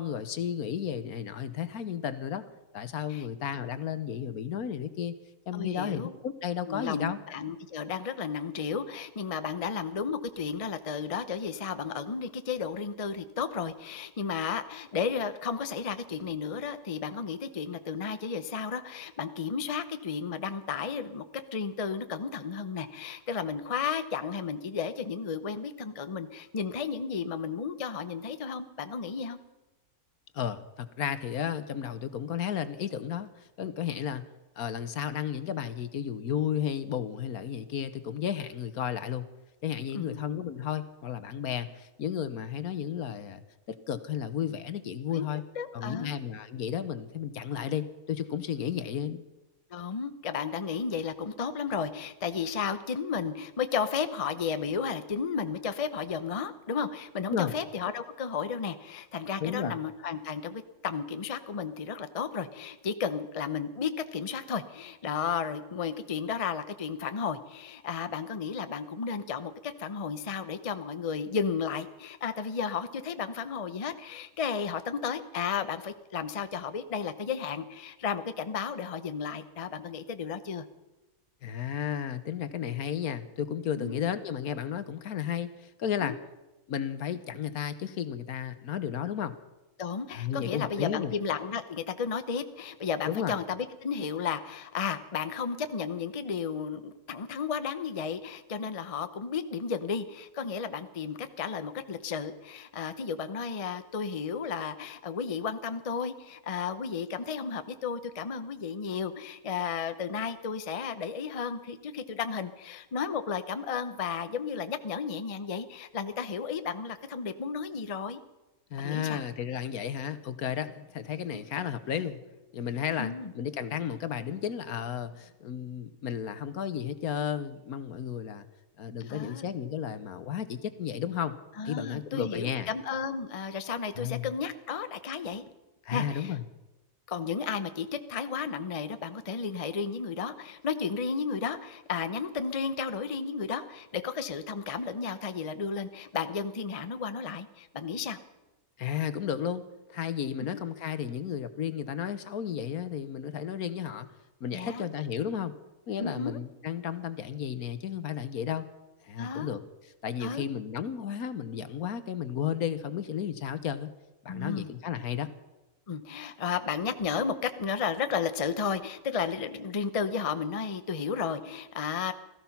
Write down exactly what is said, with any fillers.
rồi suy nghĩ về này nọ thì thấy thái nhân tình rồi đó. Tại sao người ta mà đăng lên vậy rồi bị nói này nói kia, trong Tôi khi đó thì hiểu, trước đây đâu có gì lòng đâu. bạn bây giờ đang rất là nặng trĩu, nhưng mà bạn đã làm đúng một cái chuyện đó là từ đó trở về sau bạn ẩn đi cái chế độ riêng tư thì tốt rồi. Nhưng mà á, để, ơ, không có xảy ra cái chuyện này nữa đó, thì bạn có nghĩ tới chuyện là từ nay trở về sau đó, bạn kiểm soát cái chuyện mà đăng tải một cách riêng tư nó cẩn thận hơn nè. Tức là mình khóa chặn hay mình chỉ để cho những người quen biết thân cận mình nhìn thấy những gì mà mình muốn cho họ nhìn thấy thôi hông? Bạn có nghĩ vậy hông? Ờ, thật ra thì á, trong đầu tôi cũng có lóe lên ý tưởng đó, có có nghĩa là, ờ, lần sau đăng những cái bài gì cho dù vui hay buồn hay là cái gì kia tôi cũng giới hạn người coi lại luôn. Chẳng hạn như những người Ừm. thân của mình thôi, hoặc là bạn bè, những người mà hay nói những lời, à, tích cực hay là vui vẻ, nói chuyện vui thôi. Đó, Còn những ờ. ai mà vậy đó mình thấy mình chặn lại đi, tôi s cũng suy nghĩ vậy á. Đúng, các bạn đã nghĩ vậy là cũng tốt lắm rồi. Tại vì sao? Chính mình mới cho phép họ dè bỉu hay là chính mình mới cho phép họ dòm ngó, đúng hông? Mình hổng Đúng cho rồi. phép thì họ đâu có cơ hội đâu nè. Thành ra cái Đúng đó rồi. nằm hoàn toàn trong cái tầm kiểm soát của mình thì rất là tốt rồi, chỉ cần là mình biết cách kiểm soát thôi. Đó, rồi ngoài cái chuyện đó ra là cái chuyện phản hồi. À, bạn có nghĩ là bạn cũng nên chọn một cái cách phản hồi sao để cho mọi người dừng lại? À, tại vì giờ họ chưa thấy bạn phản hồi gì hết, cái họ tấn tới, à, bạn phải làm sao cho họ biết đây là cái giới hạn, ra một cái cảnh báo để họ dừng lại. Đó, bạn có nghĩ tới điều đó chưa? À, tính ra cái này hay á nha, tôi cũng chưa từng nghĩ đến nhưng mà nghe bạn nói cũng khá là hay. Có nghĩa là mình phải chặn người ta trước khi mà người ta nói điều đó, đúng hông? Đúng, À, như có vậy nghĩa cũng là hợp bây giờ lý bạn nè. im lặng đó thì người ta cứ nói tiếp. Bây giờ bạn Đúng phải rồi. cho người ta biết cái tín hiệu là, à, bạn không chấp nhận những cái điều thẳng thắn quá đáng như vậy, cho nên là họ cũng biết điểm dừng đi. Có nghĩa là bạn tìm cách trả lời một cách lịch sự. À, thí dụ bạn nói, a: "Tôi hiểu là, à, quý vị quan tâm tôi, à, quý vị cảm thấy hông hợp với tôi, tôi cảm ơn quý vị nhiều. À, từ nay tôi sẽ để ý hơn khi trước khi tôi đăng hình." Nói một lời cảm ơn và giống như là nhắc nhở nhẹ nhàng vậy là người ta hiểu ý bạn là cái thông điệp muốn nói gì rồi. Bạn nghĩ sao? À, thì ra là như vậy hả? Ô kê đó, th thấy cái này khá là hợp lý luôn. Giờ mình thấy là Ừm. mình chỉ cần đăng một cái bài đính chính là, ờ, ừm, mình là hông có gì hết trơn, mong mọi người là, ờ, đừng có nhận Đó. xét những cái lời mà quá chỉ trích như vậy, đúng hông? À, Ý bạn nói cũng "Tôi được rồi hiểu, tôi nha. cảm ơn, à, rồi sau này tôi sẽ cân nhắc." Đó, đại khái vậy, ha. À, đúng rồi. Còn những ai mà chỉ trích thái quá nặng nề đó, bạn có thể liên hệ riêng với người đó, nói chuyện riêng với người đó, à, nhắn tin riêng, trao đổi riêng với người đó để có cái sự thông cảm lẫn nhau thay vì là đưa lên bàn dân thiên hạ nói qua nói lại. Bạn nghĩ sao? À, cũng được luôn. Thay vì mình nói công khai thì những người gặp riêng người ta nói xấu như vậy á, thì mình có thể nói riêng với họ, mình giải thích cho Yeah. người ta hiểu, đúng hông? Có nghĩa Ừm là mình hứm. đang trong tâm trạng gì nè chứ hông phải là vậy đâu. À, cũng Đó, được, tại nhiều khi ừ. mình nóng quá, mình giận quá cái mình quên đi, không biết xử lý làm sao hết trơn á. Bạn nói vậy cũng Ừm. khá là hay đó. Ừm, à, bạn nhắc nhở một cách nó là rất là lịch sự thôi, tức là l riêng tư với họ mình nói: "Tôi hiểu rồi, à,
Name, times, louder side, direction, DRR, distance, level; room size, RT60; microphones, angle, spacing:
voice 1, 0.0-2.4 2.7-5.2 5.5-7.2 30.3-34.2 34.6-39.2 39.6-43.4 43.7-45.4 45.7-49.2 57.3-57.5 59.4-59.8 81.4-86.1 86.7-89.3 90.1-91.1 93.1-93.4 118.7-122.2 122.5-128.5 128.8-131.3 131.6-132.7 134.0-134.3 135.8-136.4 148.8-149.6 149.9-154.1 154.4-155.5 155.9-158.7 159.0-159.6 160.0-163.9 164.2-165.3, left 9 dB, 80° left, 13 dB, 1.4 m, -33 dB
voice 2, 5.5-6.1 6.7-29.4 33.9-34.0 39.9-40.2 45.1-45.3 45.6-46.2 49.7-80.7 83.8-84.0 86.0-86.1 89.8-118.2 118.8-119.2 121.3-121.4 123.0-123.3 129.1-129.5 131.6-135.4 135.9-136.4 137.1-148.2 150.4-150.6 154.5-154.9 156.0-156.4 159.2-159.6 160.2-160.5 164.3-164.7 165.9-172.1, left 6 dB, 35° left, 11 dB, 0.6 m, -33 dB
17.0 x 14.5 x 5.8 m, 1.1 s
omnidirectional pair, 1.5 m